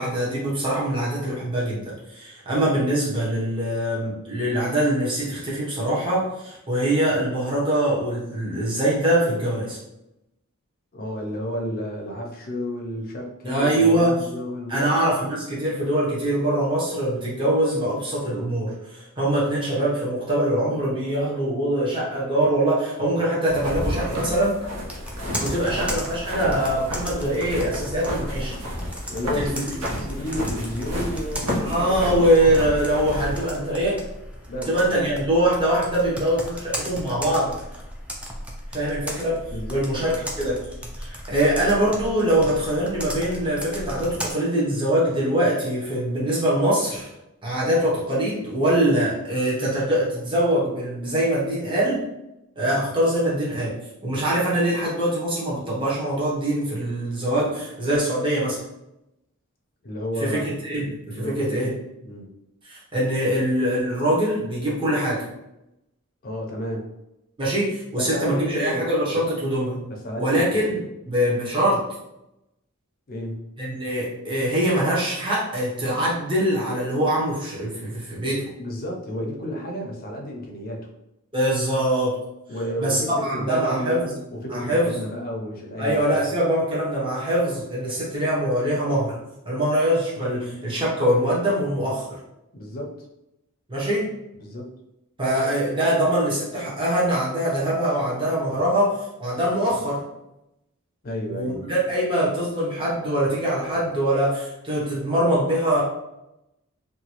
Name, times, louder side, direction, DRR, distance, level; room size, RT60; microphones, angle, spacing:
voice 1, 0.0-9.8 13.4-14.2 14.7-24.6 25.4-28.5 29.3-29.6 31.6-34.0 34.7-37.6 38.7-39.4 39.7-40.7 41.0-47.1 47.4-52.0 52.6-53.8 54.0-58.6 60.2-61.7 62.6-65.2 67.4-69.8 70.2-71.8 73.6-78.5 81.3-82.2 82.8-84.1 84.5-85.0 85.8-89.2 89.4-92.2 93.7-94.1 95.2-100.0 101.3-105.8, right 1 dB, 20° right, -7 dB, 0.9 m, -23 dB
voice 2, 10.9-14.9 29.1-32.0 34.5-35.1 39.5-40.2 59.8-60.5 61.1-61.8 62.0-62.3 66.2-67.0 68.0-68.9 69.9-70.7 73.1-73.5 78.6-80.9 82.5-86.2 92.5-93.1 94.4-94.7 101.0-101.7, equal, 40° left, 0 dB, 0.6 m, -32 dB
sound 1, 23.5-33.5, equal, 85° right, 0.8 m, -31 dB
Computer keyboard, 24.8-44.3, equal, 5° right, 0.4 m, -35 dB
2.9 x 2.3 x 2.9 m, 0.88 s
head